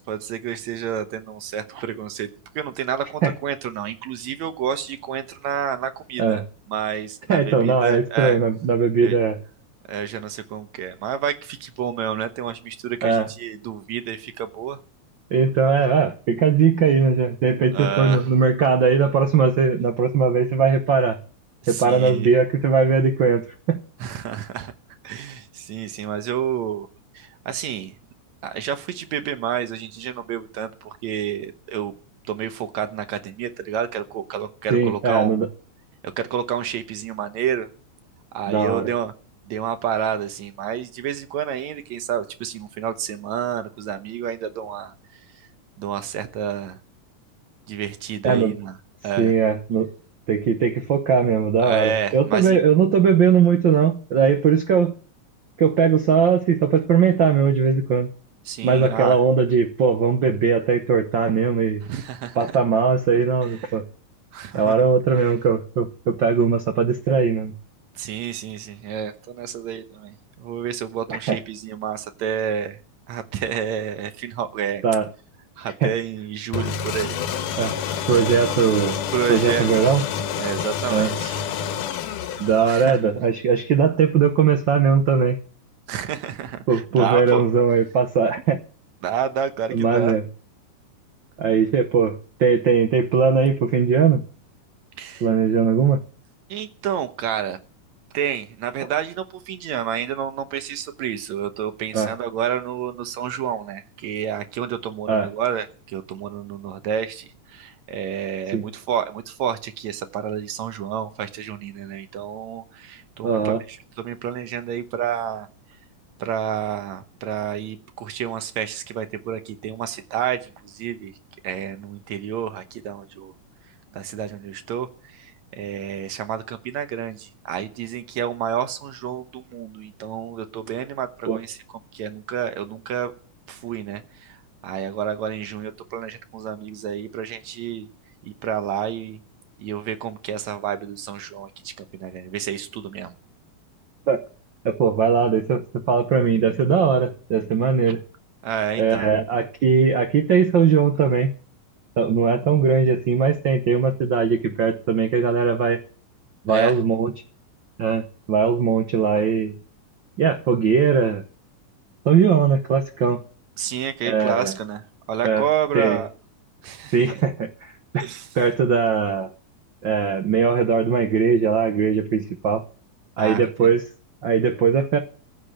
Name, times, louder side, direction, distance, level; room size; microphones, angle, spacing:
voice 1, 0.1-2.3 2.6-6.4 6.7-8.4 9.0-9.2 9.9-14.8 17.7-18.2 21.6-22.3 24.0-24.7 25.0-26.9 27.1-27.9 28.4-31.9 32.3-35.5 36.2-37.7 38.3-39.1 39.5-44.9 45.8-46.8 47.7-48.8 49.0-49.3 51.6-52.6 58.5-59.2 61.8-62.5 64.3-64.8 68.0-72.8 73.1-74.8 75.6-77.2 79.1-80.0 80.4-81.4 82.6-83.0 85.9-87.4 89.0-90.2 95.0-95.3 96.5-97.6 98.1-115.5 116.2-121.1 121.4-123.3 123.9-131.6 131.9-133.1 133.5-134.0 134.6-137.9 138.2-139.2 139.6-143.1 148.4-149.1 156.5-156.8 163.6-166.1 166.6-167.0 168.0-168.3 173.2-173.7, right 9 dB, 65° right, 2.2 m, -29 dB
voice 2, 7.3-9.4 13.0-13.3 15.3-21.2 21.7-23.4 23.7-23.8 34.7-35.5 38.5-38.9 48.2-48.6 49.2-49.9 50.3-54.9 55.6-58.1 58.6-61.8 62.3-63.8 64.5-67.5 71.1-71.4 74.8-75.1 75.6-75.9 77.6-77.7 78.1-79.0 79.3-80.0 80.9-81.1 82.4-85.4 86.7-88.6 89.7-90.2 91.4-94.2 95.2-96.0 101.9-102.1 105.1-105.3 108.5-108.6 113.2-113.6 131.3-131.4 144.1-144.2 144.6-148.0 148.8-151.3 152.0-155.8 156.4-157.1 157.8-158.0 158.3-159.5 160.2-161.2 162.0-163.2 164.0-164.5 165.2-165.5 165.7-166.0 166.9-168.0 168.3-169.3 169.8-172.6 173.2-173.8 174.2-175.0, right 6 dB, 85° right, 1.0 m, -19 dB
sound 1, 76.5-83.1, left 8 dB, 85° left, 2.5 m, -28 dB
15.5 x 6.5 x 8.9 m
omnidirectional pair, 3.7 m